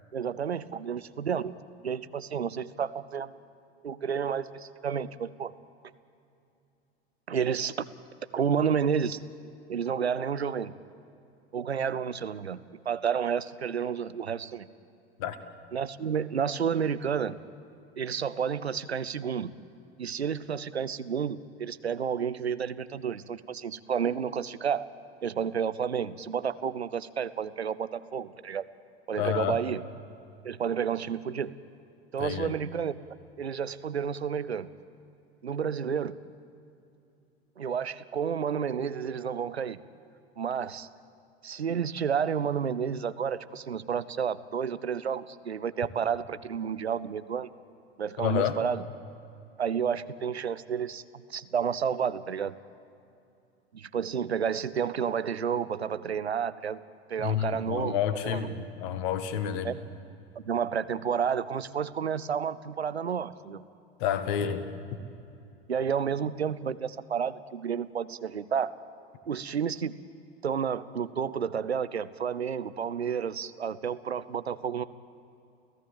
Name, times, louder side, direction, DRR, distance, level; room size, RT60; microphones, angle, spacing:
voice 1, 0.1-1.5 1.8-3.4 3.8-5.5 7.3-7.9 8.3-9.2 9.7-10.7 11.5-14.7 15.7-17.4 18.0-19.5 20.0-24.9 25.2-28.7 29.1-29.8 30.4-31.5 32.1-33.0 33.4-34.7 35.4-36.2 37.6-39.8 40.4-40.9 41.4-47.5 48.0-48.9 49.6-51.0 51.3-52.5 53.7-56.8 57.1-58.0 58.2-58.4 59.6-59.8 60.4-63.6 65.7-68.7 69.3-69.9 70.4-74.8, right 7 dB, 80° right, 15 dB, 0.7 m, -30 dB
voice 2, 29.2-29.6 32.2-32.6 48.2-48.6 57.2-59.7 64.0-64.7, left 9 dB, 50° left, 11 dB, 1.7 m, -29 dB
29.5 x 16.0 x 9.0 m, 2.7 s
figure-of-eight pair, 80°, 32 cm